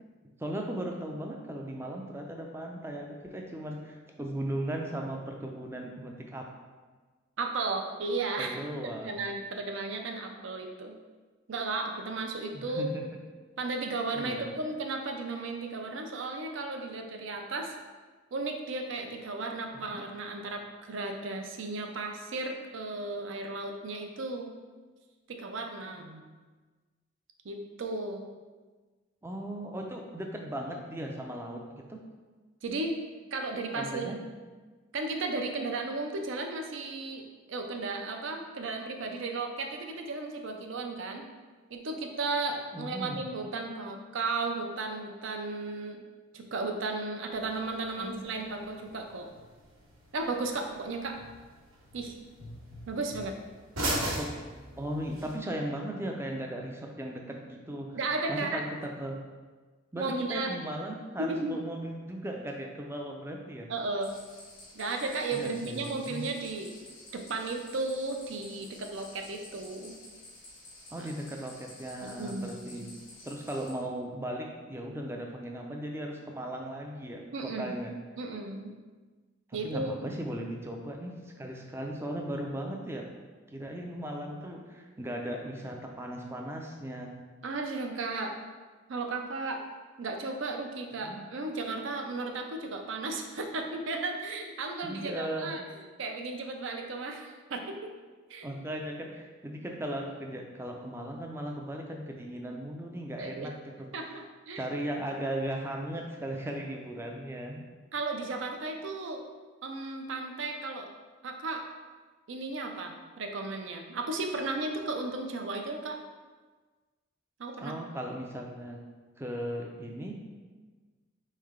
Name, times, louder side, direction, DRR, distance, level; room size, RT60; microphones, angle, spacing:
voice 1, 0.4-6.5 8.4-9.2 12.5-13.1 14.1-14.5 19.7-20.0 29.2-32.0 33.7-34.2 42.7-43.2 48.0-48.2 54.0-54.3 54.8-58.0 58.3-59.2 59.9-63.7 65.3-66.3 70.9-72.9 73.2-78.0 79.5-83.1 83.5-87.1 91.0-91.2 94.8-95.7 98.4-104.2 104.6-107.6 117.6-118.8 119.2-120.2, right 1 dB, 10° right, 1 dB, 0.4 m, -37 dB
voice 2, 7.4-8.6 9.0-10.9 11.5-12.9 13.6-17.8 18.3-24.5 25.3-26.2 27.4-28.3 32.6-32.9 33.3-34.2 34.9-41.3 41.7-46.0 46.3-49.3 50.1-51.2 51.9-52.1 52.9-53.4 57.9-58.6 59.9-60.6 61.2-61.6 63.7-64.1 64.7-66.7 67.1-69.9 71.0-71.1 72.0-72.9 77.3-77.8 78.2-78.7 79.5-80.1 87.4-88.4 88.9-89.6 90.0-95.6 96.0-97.9 98.3-98.5 103.2-103.5 103.9-104.7 107.9-109.2 109.6-110.9 111.2-111.7 112.3-116.0 117.4-117.8, right 3 dB, 65° right, 4 dB, 0.5 m, -35 dB
sound 1, 47.3-55.3, right 1 dB, 85° right, 1.1 m, -40 dB
sound 2, 64.0-73.7, left 2 dB, 90° left, 1.3 m, -51 dB
4.5 x 3.2 x 3.6 m, 1.4 s
head